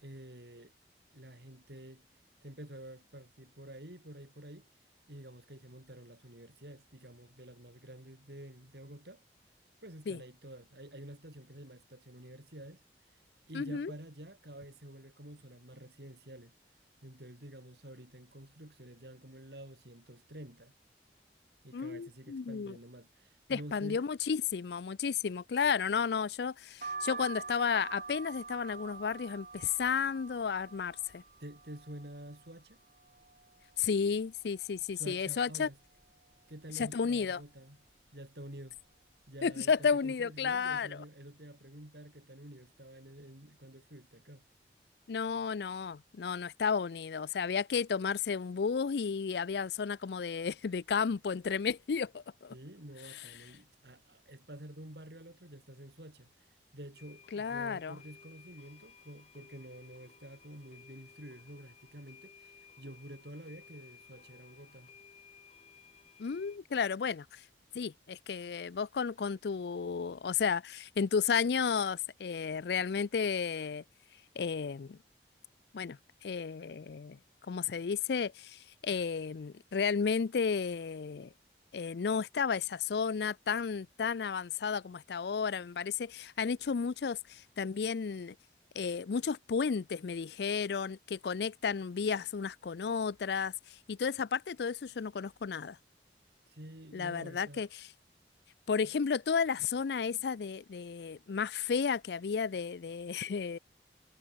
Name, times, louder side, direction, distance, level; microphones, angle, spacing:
voice 1, 0.0-0.7 1.1-2.0 2.4-4.7 5.1-9.2 9.8-12.8 13.5-16.5 17.0-20.7 21.6-24.1 31.4-32.8 34.9-35.8 36.5-37.8 38.1-38.8 39.3-44.4 52.5-56.3 56.7-64.9 96.5-97.7 98.8-99.0, right 1 dB, 70° right, 4.6 m, -49 dB
voice 2, 13.5-13.9 21.7-22.8 23.5-31.2 33.8-35.7 36.7-37.4 39.4-41.0 45.1-52.5 57.3-58.0 66.2-67.4 67.7-73.8 74.4-75.0 75.7-77.2 77.5-81.3 81.7-88.4 88.7-95.8 96.9-97.9 98.7-103.6, left 6 dB, 70° left, 0.4 m, -33 dB
sound 1, 26.8-32.5 32.9-33.7 34.1-34.2 34.4-35.5 36.0-36.4 37.1-37.4 38.2-38.5 38.7-38.9, right 4 dB, 50° right, 2.7 m, -45 dB
sound 2, 56.9-66.6, left 6 dB, 35° left, 2.8 m, -58 dB
head